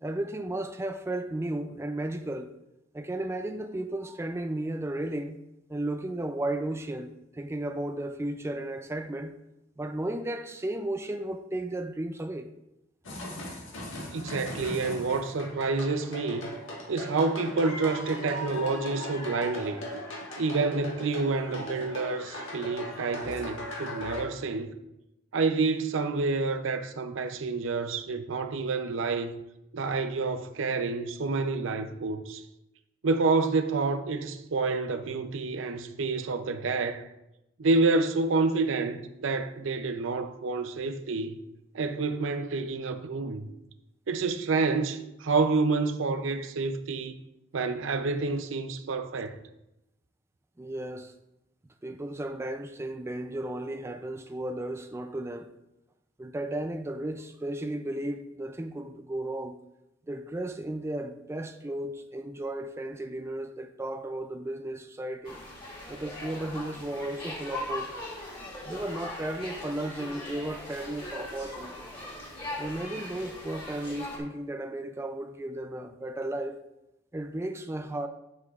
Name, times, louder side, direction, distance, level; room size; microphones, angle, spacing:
voice 1, 0.0-2.5 2.9-5.4 5.7-9.3 9.8-12.5 50.6-51.1 51.8-55.5 56.2-59.6 60.1-65.4 65.9-67.9 68.6-71.8 72.6-76.6 77.1-78.1, right 1 dB, 15° right, 0.3 m, -34 dB
sound 1, 13.0-24.2, left 1 dB, 80° left, 1.6 m, -38 dB
voice 2, 14.1-16.5 16.9-19.8 20.4-24.7 25.3-29.3 29.7-32.4 33.0-37.0 37.6-41.4 41.7-43.5 44.1-47.1 47.5-49.4, right 3 dB, 75° right, 0.6 m, -28 dB
sound 2, 65.2-74.2, left 2 dB, 25° left, 1.8 m, -40 dB
10.5 x 5.9 x 2.4 m
head